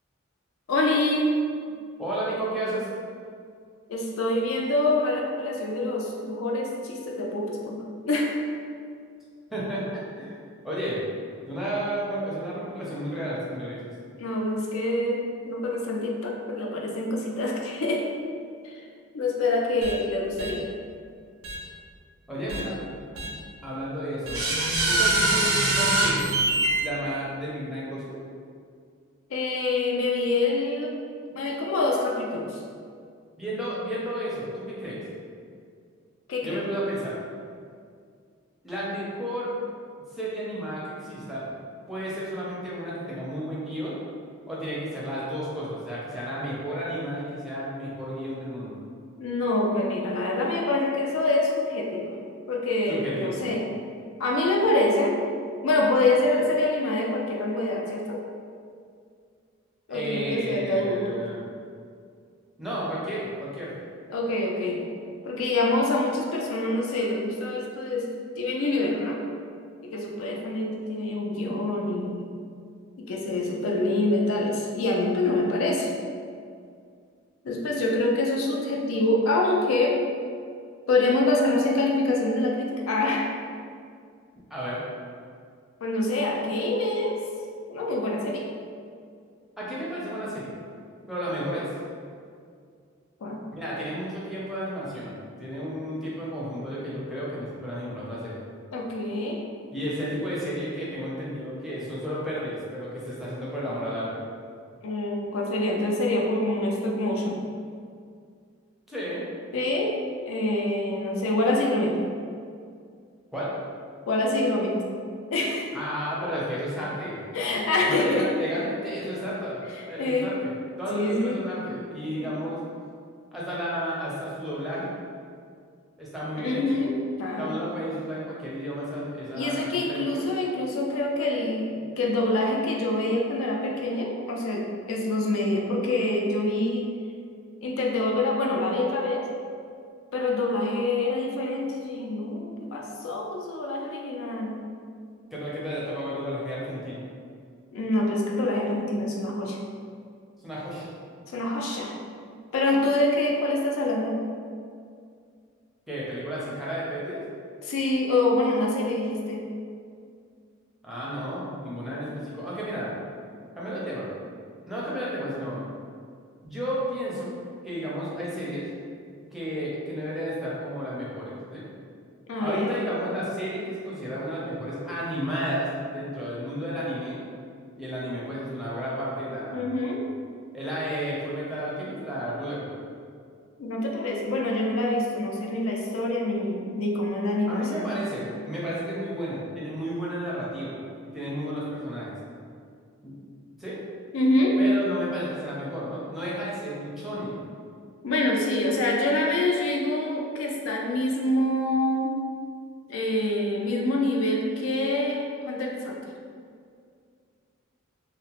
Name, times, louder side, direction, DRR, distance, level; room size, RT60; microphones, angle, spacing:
voice 1, 0.7-1.3 3.9-8.5 14.2-15.2 15.5-18.0 18.6-18.8 19.1-20.7 29.3-30.9 31.3-32.6 36.3-36.6 49.2-52.2 52.5-53.6 54.2-55.2 55.6-58.2 59.9-61.2 64.1-64.8 65.2-68.1 68.4-69.2 69.8-72.3 73.0-75.9 77.4-80.0 80.9-83.3 85.8-87.1 87.7-88.5 93.2-93.4 98.7-99.4 104.8-107.4 109.5-109.9 110.3-112.0 114.1-114.8 115.3-115.7 117.3-118.3 119.8-120.3 120.9-121.4 122.1-122.3 126.4-126.9 127.2-127.5 129.3-136.8 137.6-139.2 140.1-144.5 147.7-149.6 151.3-151.9 152.5-154.2 157.6-159.4 172.3-172.7 179.5-180.0 183.6-187.9 194.1-194.6 198.0-202.1 202.9-206.0, left 2 dB, 80° left, 0 dB, 0.4 m, -26 dB
voice 2, 2.0-2.9 9.5-10.3 10.6-11.0 11.5-13.9 22.3-22.8 23.2-23.3 23.6-24.4 24.9-26.3 26.8-28.2 33.4-35.0 36.4-37.2 38.6-39.6 40.1-41.6 41.9-44.0 44.5-48.8 52.9-53.4 59.9-61.4 62.6-63.7 84.5-84.8 89.6-90.6 91.1-91.7 93.5-98.4 99.7-104.2 108.9-109.2 113.3-113.5 115.7-117.2 117.8-120.5 120.8-122.6 123.3-125.0 126.0-126.8 127.4-130.2 145.3-147.0 150.4-150.9 155.9-157.2 160.8-163.0 163.5-164.1 164.7-165.7 166.4-167.4 167.6-168.7 169.3-171.7 172.4-177.2 177.8-179.7 180.5-182.8 187.5-190.8 191.1-192.1 193.0-193.2 193.6-193.8 194.6-197.4, equal, ahead, -8 dB, 0.5 m, -32 dB
sound 1, 19.8-19.9 20.4-20.5 21.4-21.6 22.5-22.6 23.2-23.3 24.3-26.8, right 2 dB, 85° right, 0.5 m, -23 dB
2.8 x 2.0 x 2.9 m, 2.2 s
head